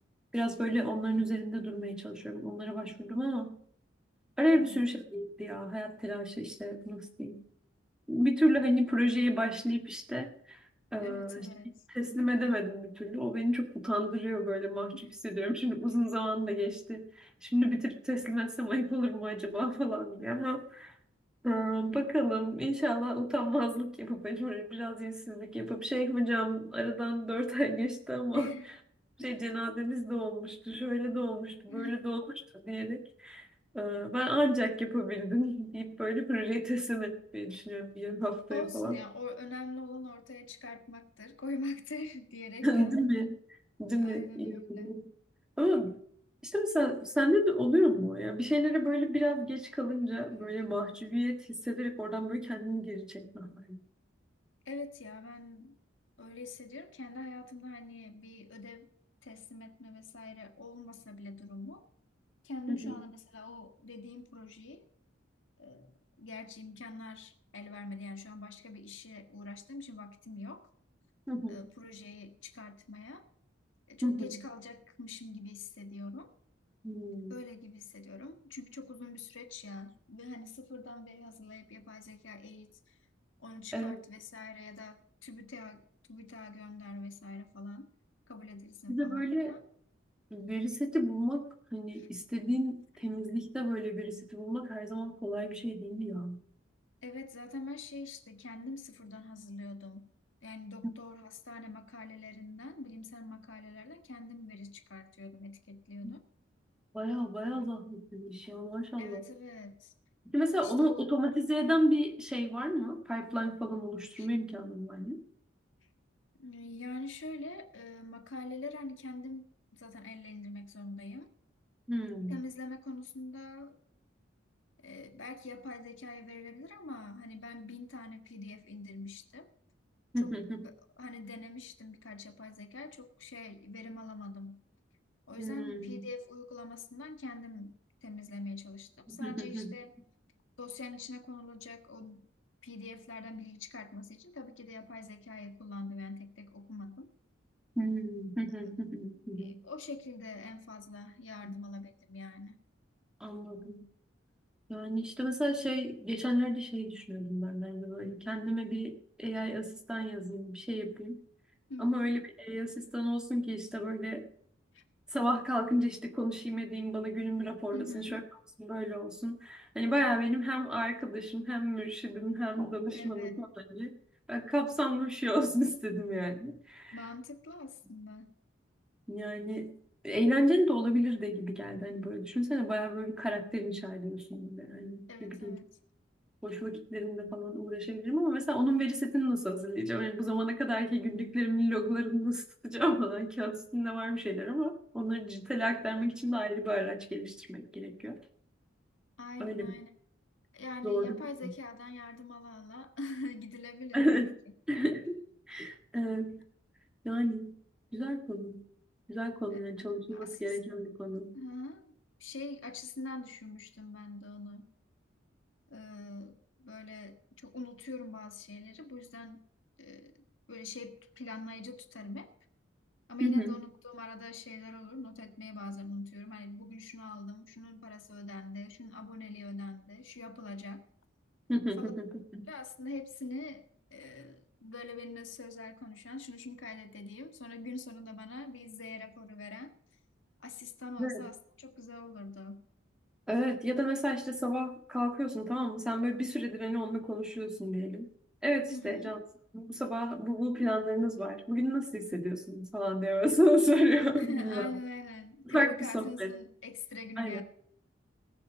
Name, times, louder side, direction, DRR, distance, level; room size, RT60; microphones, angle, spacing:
voice 1, 0.3-3.6 4.4-7.4 8.1-10.6 10.9-11.5 11.9-20.9 21.4-28.5 29.2-32.2 32.6-33.5 33.7-38.9 42.6-43.3 43.8-45.1 45.6-46.0 46.4-53.8 62.7-63.0 71.3-71.7 74.0-74.4 76.8-77.4 83.7-83.9 88.9-89.5 90.3-91.4 91.7-96.4 106.9-109.2 110.3-115.2 121.9-122.4 130.1-130.7 135.4-136.1 139.1-139.7 147.8-149.6 153.2-153.8 154.7-161.2 161.8-164.3 165.1-168.2 168.6-174.0 174.3-177.0 179.1-179.8 180.0-185.6 186.4-198.2 199.4-199.7 200.8-201.1 201.4-201.5 203.9-204.3 204.7-205.2 205.5-206.4 207.0-207.6 207.9-208.6 209.1-211.3 223.2-223.6 231.5-232.4 241.0-241.3 243.3-248.1 248.4-249.2 249.5-254.7 255.5-256.3 257.2-257.4, equal, 5° right, 3 dB, 1.7 m, -32 dB
voice 2, 4.5-4.8 11.0-11.7 14.9-15.1 28.3-28.7 29.2-29.5 31.7-32.1 38.5-43.0 44.0-44.5 44.7-45.0 54.6-55.8 56.2-58.9 59.2-61.8 62.4-64.8 65.6-65.9 66.2-70.6 71.5-73.2 73.9-76.3 77.3-82.7 83.4-85.8 86.1-87.9 88.3-89.6 97.0-100.1 100.4-106.2 107.5-107.7 109.0-109.9 110.6-111.2 114.2-114.3 116.4-121.3 122.3-123.7 124.8-129.5 130.2-130.7 131.0-134.6 135.3-139.9 140.6-142.3 142.6-147.1 149.4-152.6 161.7-162.1 164.7-164.8 167.7-168.2 172.9-173.3 175.9-176.0 176.9-178.3 185.1-185.7 199.2-199.9 200.5-204.3 209.5-209.6 210.1-210.5 211.3-211.9 212.2-214.7 215.7-219.4 219.8-220.1 220.5-222.3 223.1-230.8 231.8-231.9 232.5-233.6 233.9-239.7 240.4-242.6 248.7-249.2 254.1-257.4, left 3 dB, 80° left, 6 dB, 1.7 m, -44 dB
18.5 x 7.1 x 6.3 m, 0.64 s
head